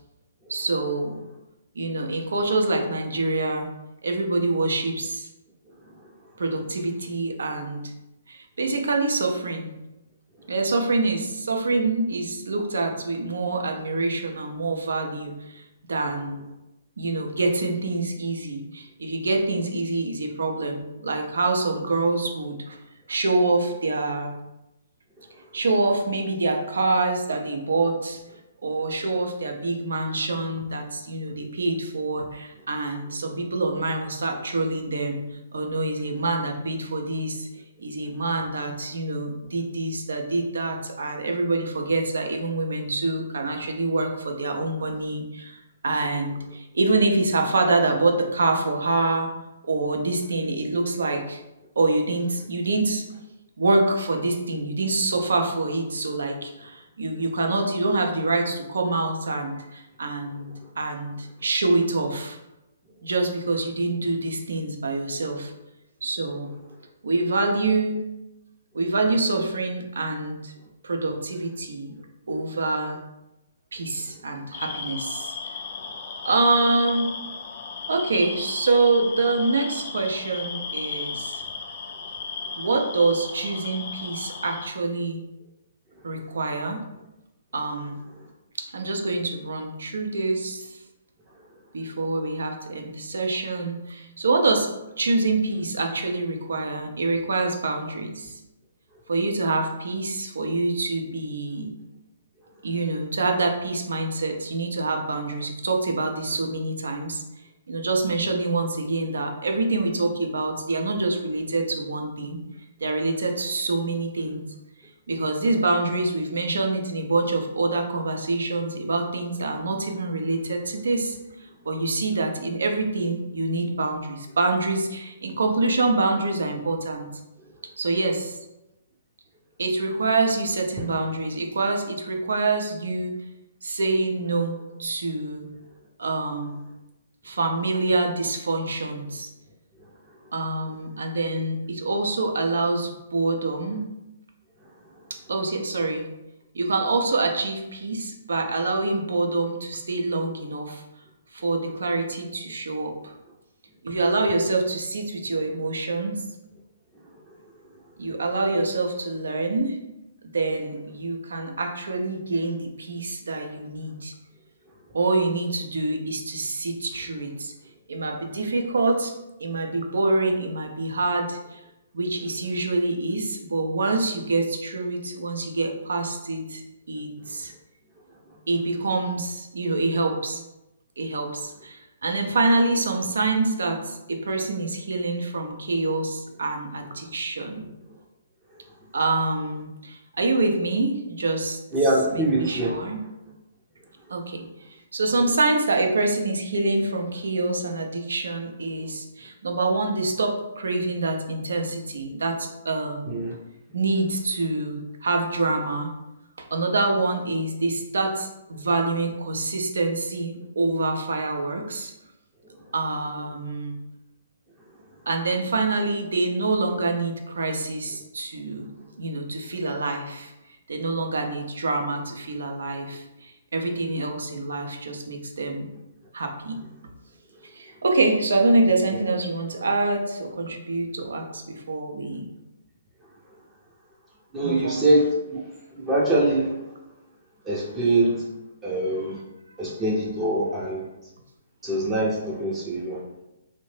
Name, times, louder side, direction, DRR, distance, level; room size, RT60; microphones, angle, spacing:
voice 1, 0.5-1.2 1.8-3.7 4.0-5.3 6.4-7.9 8.3-9.7 10.5-15.6 15.9-16.4 17.0-22.8 23.1-24.3 25.5-28.2 28.6-35.2 35.5-37.5 37.8-49.3 49.6-51.4 51.8-53.1 53.6-60.5 60.8-62.4 63.0-65.5 66.0-66.5 67.0-68.0 68.7-70.5 70.8-71.9 72.3-73.0 73.7-75.4 76.2-77.1 77.9-81.4 82.6-85.2 86.0-86.8 87.5-88.0 88.6-90.8 91.7-94.7 95.0-98.4 99.1-101.7 102.6-107.2 107.7-112.4 112.8-114.4 115.1-127.1 127.8-128.4 129.6-133.1 133.6-135.5 136.0-136.6 137.2-139.3 140.3-143.8 145.1-146.1 146.5-150.8 151.3-153.2 153.8-156.2 158.0-159.8 160.3-164.1 164.9-167.5 167.9-171.6 171.9-176.6 176.9-177.5 178.5-180.4 181.0-187.7 188.9-191.6 192.1-193.0 194.1-203.2 203.7-205.9 206.4-211.9 212.7-213.8 215.1-220.3 220.7-225.7 226.1-226.6 227.5-232.3 234.4-234.9, right 2 dB, 70° right, 3 dB, 0.4 m, -26 dB
sound 1, 74.5-84.7, left 5 dB, 45° left, 0.3 m, -35 dB
voice 2, 191.7-192.8 203.1-203.4 234.3-235.4 235.8-236.6 237.4-238.2 238.6-239.2 239.6-240.9 241.6-243.0, right 1 dB, 15° right, -6 dB, 0.5 m, -23 dB
2.6 x 2.0 x 3.1 m, 0.94 s
figure-of-eight pair, 130°, 0 cm